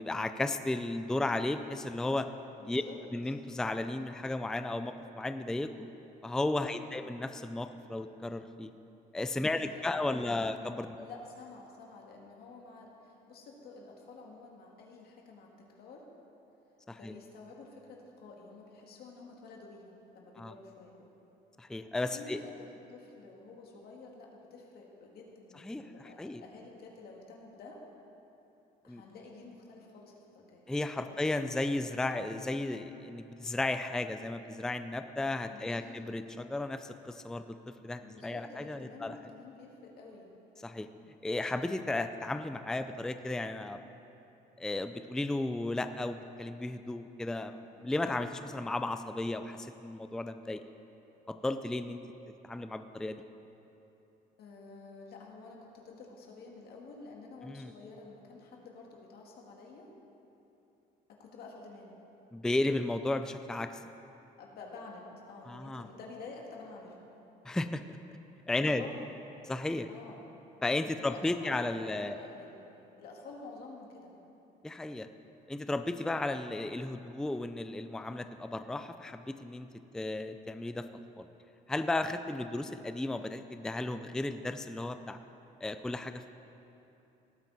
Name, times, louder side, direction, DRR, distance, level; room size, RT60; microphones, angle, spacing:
voice 1, 0.0-2.3 2.7-2.8 3.1-5.9 6.2-8.7 9.1-11.1 16.9-17.1 20.4-20.5 21.6-22.4 25.6-25.9 26.2-26.4 28.9-29.0 30.7-37.6 37.8-39.2 40.6-40.9 41.2-43.8 44.6-50.6 51.3-52.0 52.4-53.2 57.4-57.7 62.3-63.8 65.5-65.9 67.4-68.0 68.5-68.8 69.5-69.9 70.6-72.2 74.6-75.1 75.5-79.7 79.9-80.8 81.2-81.3 81.7-85.2 85.6-86.3, left 2 dB, 5° left, 9 dB, 0.4 m, -34 dB
voice 2, 2.6-3.0 3.3-3.4 6.7-7.0 9.4-9.8 10.2-10.6 11.0-16.0 16.9-21.1 22.1-27.8 28.8-30.7 31.1-31.3 35.5-36.0 38.0-40.3 54.4-59.9 61.1-62.0 64.4-67.0 68.6-69.1 69.9-70.2 71.0-72.6 73.0-74.1, left 3 dB, 65° left, -1 dB, 2.0 m, -50 dB
18.0 x 8.8 x 4.1 m, 2.9 s
cardioid pair, 110°, 17 cm